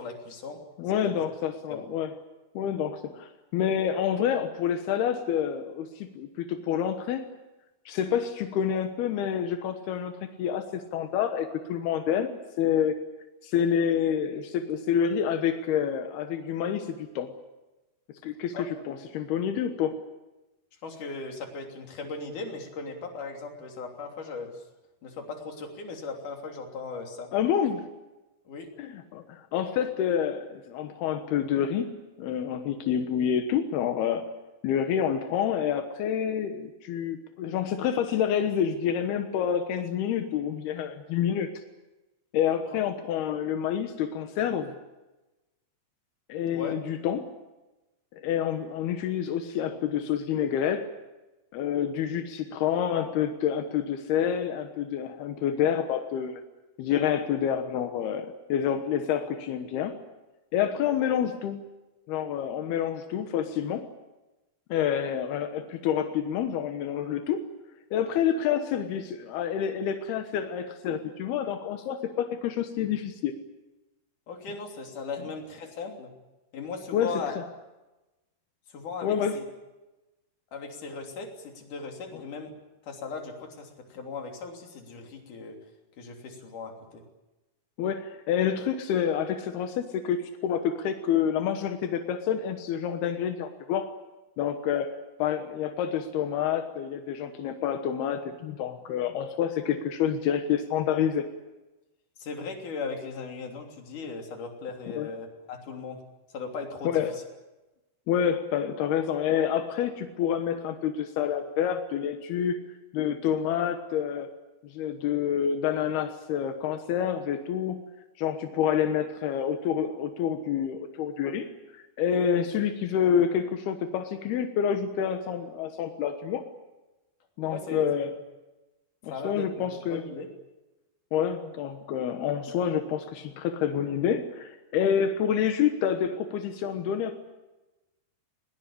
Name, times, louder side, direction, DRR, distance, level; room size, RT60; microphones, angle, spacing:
voice 1, 0.0-0.6 1.0-1.2 1.7-1.8 18.5-18.7 20.8-24.5 25.0-27.3 28.5-28.7 46.5-46.7 74.3-76.1 76.5-77.3 78.7-79.4 80.5-82.5 82.9-85.6 86.0-87.0 102.2-106.0 106.3-106.9 127.5-128.1 129.1-130.3, left 4 dB, 55° left, 2 dB, 4.6 m, -38 dB
voice 2, 0.8-2.1 2.5-7.3 7.9-13.0 13.4-17.4 18.1-20.0 27.3-27.8 28.8-34.3 34.6-41.5 42.3-44.7 46.3-47.2 48.1-50.9 51.5-56.4 56.8-60.0 60.5-61.6 62.1-63.9 64.7-67.5 67.9-73.3 76.9-77.4 79.0-79.4 82.1-82.2 87.8-93.9 94.4-94.9 95.2-101.3 104.9-105.1 106.8-107.2 108.1-112.6 112.9-114.3 114.6-117.8 118.2-121.5 121.7-126.4 127.4-128.1 129.0-130.0 131.1-137.1, left 8 dB, 85° left, 6 dB, 3.3 m, -28 dB
21.0 x 21.0 x 10.0 m, 1.1 s
omnidirectional pair, 4.4 m